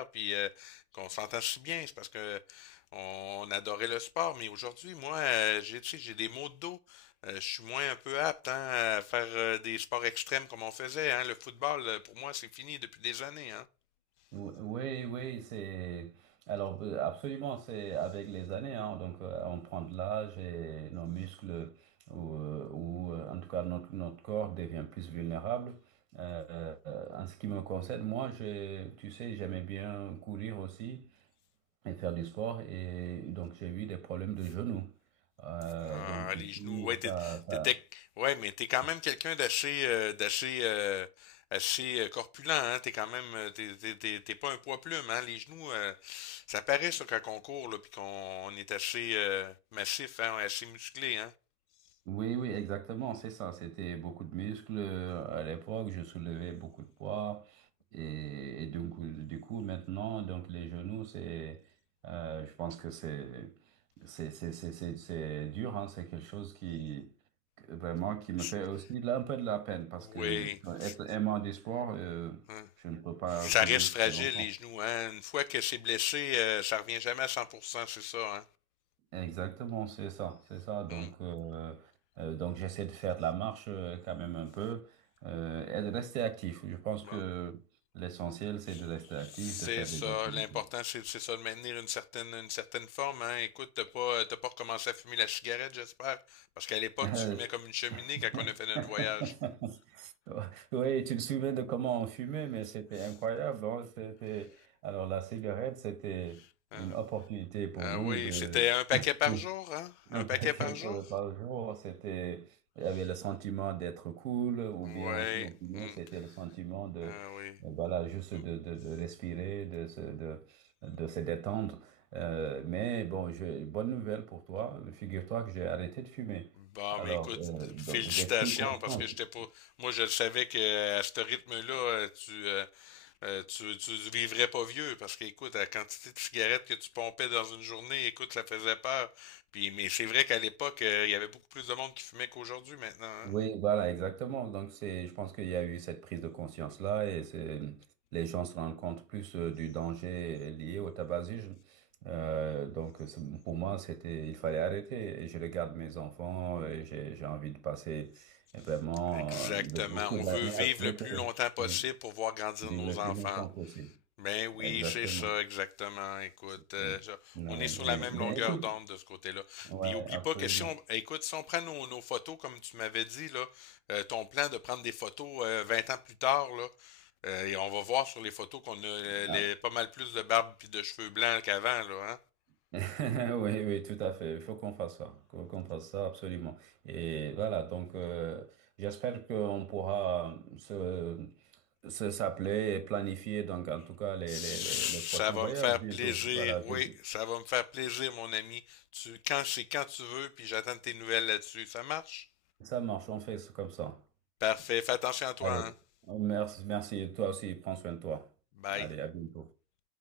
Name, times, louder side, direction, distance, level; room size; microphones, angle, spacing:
voice 1, 0.0-13.7 35.9-37.4 37.6-51.3 68.4-68.5 70.1-70.9 72.5-72.7 73.4-78.4 80.9-81.1 87.1-87.2 89.2-99.2 103.0-103.1 106.7-106.9 107.8-111.0 114.9-115.5 115.7-116.0 117.0-117.6 126.8-127.4 127.8-143.3 159.3-163.4 164.2-168.8 169.1-182.2 194.3-202.3 204.4-205.7 208.6-208.9, left 12 dB, 50° left, 0.6 m, -34 dB
voice 2, 14.3-16.2 16.5-21.8 22.1-25.8 26.1-31.1 31.8-34.9 35.4-37.7 52.1-57.7 57.9-61.6 62.0-63.5 64.0-67.1 67.6-72.4 72.8-74.4 79.1-81.9 82.2-85.0 85.2-87.6 87.9-90.6 97.0-97.4 97.9-104.6 104.8-106.4 106.7-108.7 108.9-109.4 110.1-126.5 126.9-129.1 143.2-147.8 148.1-161.3 161.6-161.8 162.6-163.9 164.6-165.3 166.8-167.0 167.3-168.7 169.6-170.7 179.1-179.5 182.7-191.4 191.8-196.8 202.6-204.0 205.4-205.7 206.1-208.3 208.7-209.5, right 10 dB, 55° right, 1.1 m, -37 dB
5.2 x 3.5 x 5.7 m
hypercardioid pair, 105°, 47 cm